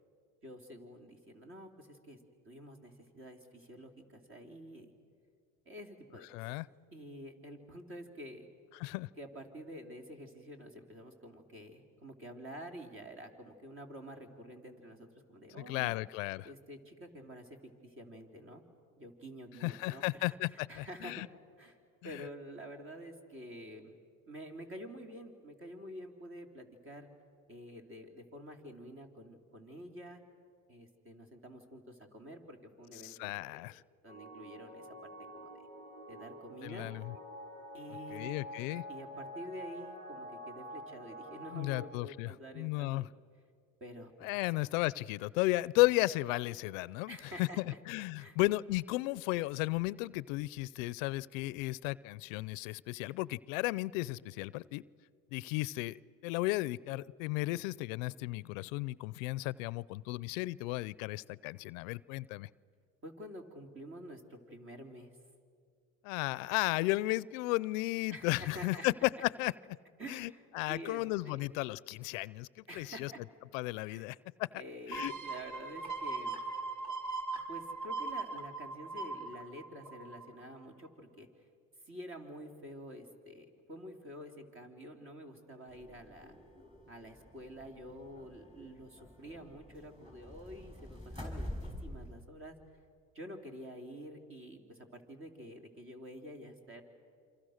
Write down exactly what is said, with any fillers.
Yo según diciendo: "No, pues es que, este, tuvimos necesidades fisiológicas ahí", ese tipo de cosas. Ajá. Y el punto es que que a partir de de ese ejercicio nos empezamos como que como que a hablar y ya era como que una broma recurrente entre nosotros como de: Sí, "Oye, claro, claro. este, chica que embaracé ficticiamente", ¿no? Yo guiño, guiño, ¿no? Pero la verdad es que me me cayó muy bien, me cayó muy bien, pude platicar, eh, de de forma genuina con con ella, este, nos sentamos juntos a comer porque fue un evento donde Zas. donde incluyeron esa parte como de de dar comida. Y Okey, okey. y a partir de ahí como que quedé flechado y dije: "No, no Ya me todo puede frío. pasar esto a No. mí", pero, pues, Bueno, pasó. estabas chiquito, todavía todavía se vale esa edad, ¿no? Bueno, ¿y cómo fue? O sea, el momento en que tú dijiste: "¿Sabes qué? Esta canción es especial", porque claramente es especial para ti. Dijiste: "Te la voy a dedicar, te mereces, te ganaste mi corazón, mi confianza, te amo con todo mi ser y te voy a dedicar esta canción". A ver, cuéntame. Fue cuando cumplimos nuestro primer mes. Ah, ay, el mes, qué bonito. Ah, Sí, cómo no es este bonito a los quince años, qué preciosa etapa de la vida. Eh, la verdad es que, pues, creo que la la canción se la letra se relacionaba mucho porque sí era muy feo, este, fue muy feo ese cambio, no me gustaba ir a la a la escuela, yo l lo sufría mucho, era como de: "Ay", se me pasaban lentísimas las horas, yo no quería ir y, pues, a partir de que de que llegó ella, ya estar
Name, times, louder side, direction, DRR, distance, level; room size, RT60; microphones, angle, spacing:
voice 1, 0.4-2.2 2.4-4.9 5.6-6.6 6.9-8.5 9.2-16.0 16.4-18.6 19.0-21.2 21.6-21.8 22.0-23.9 24.3-27.1 27.5-30.2 30.7-33.6 34.0-35.0 35.3-35.7 36.1-36.9 37.7-38.5 38.9-43.1 43.8-44.3 47.1-47.8 48.2-48.4 63.0-65.1 68.1-68.9 70.0-71.4 72.7-73.2 73.9-74.1 74.5-76.4 77.5-81.3 81.9-86.4 86.9-92.6 93.1-96.8, equal, 30° right, 5 dB, 3.4 m, -48 dB
voice 2, 6.3-6.7 8.7-9.1 15.7-16.5 19.6-21.3 22.0-22.2 33.0-33.8 36.6-37.1 38.1-38.8 41.5-43.1 44.2-54.8 55.3-62.5 66.0-69.5 70.1-73.1 73.5-74.2 74.9-75.1, left 20 dB, 80° left, 21 dB, 0.6 m, -34 dB
sound 1, 34.1-41.9, equal, 80° right, 7.4 m, -47 dB
sound 2, 74.9-80.4 80.8-80.9, right 3 dB, 65° right, 4.4 m, -40 dB
sound 3, 85.7-92.1, left 1 dB, 10° right, 5.8 m, -47 dB
27.5 x 26.0 x 6.5 m, 2.1 s
supercardioid pair, 105°, 39 cm